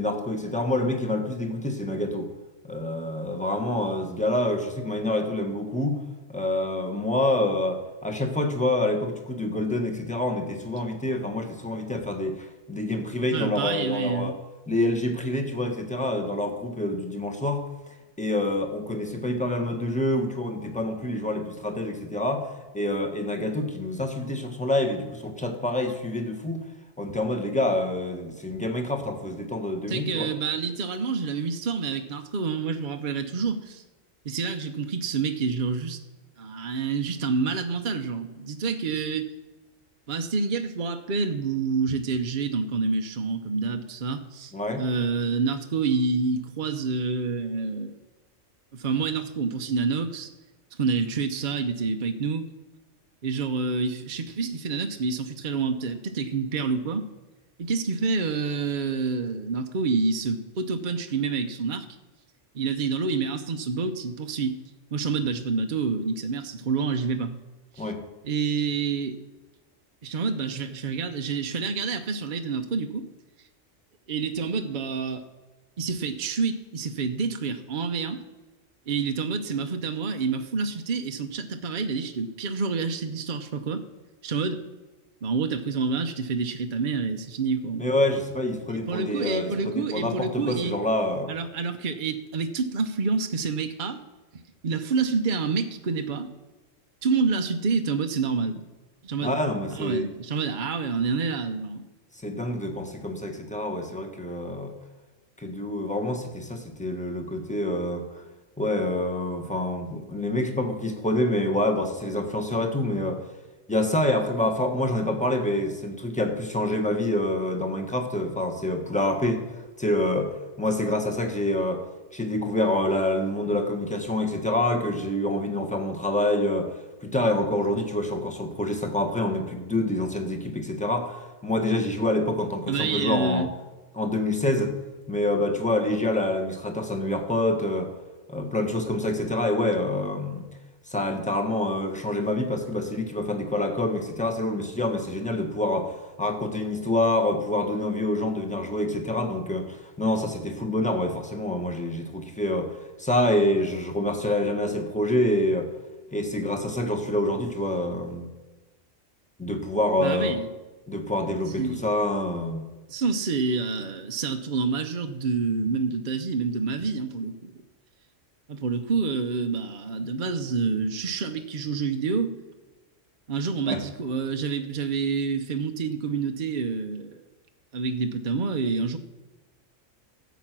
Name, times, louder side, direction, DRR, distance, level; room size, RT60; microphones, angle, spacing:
voice 1, 0.0-2.3 2.6-14.3 14.7-17.7 18.2-26.6 27.0-30.3 44.5-44.9 67.8-68.0 87.8-91.4 99.2-100.1 102.2-104.7 105.4-108.2 108.6-113.2 113.7-119.5 119.8-121.8 122.1-133.5 133.9-134.8 135.1-137.9 138.3-140.5 140.9-152.7 153.0-155.7 156.1-158.3 159.4-160.3 160.9-162.6 173.7-173.8, left 1 dB, 5° left, 3 dB, 1.4 m, -27 dB
voice 2, 13.3-14.4 29.9-33.8 34.2-36.0 36.4-39.3 40.1-48.0 48.7-50.3 50.7-52.4 53.2-57.1 57.6-61.9 62.5-64.6 64.9-67.3 67.8-67.9 68.2-69.2 70.0-73.1 74.1-75.2 75.8-78.2 78.9-83.8 84.2-84.6 85.2-88.0 88.7-90.8 91.3-94.0 94.6-96.3 97.0-98.6 99.0-99.3 99.7-101.8 132.7-133.5 160.0-160.5 161.6-161.8 162.9-167.5 168.5-172.3 173.3-177.2 177.7-179.0, right 4 dB, 45° right, 6 dB, 0.9 m, -28 dB
13.0 x 8.2 x 6.1 m, 1.2 s
omnidirectional pair, 1.3 m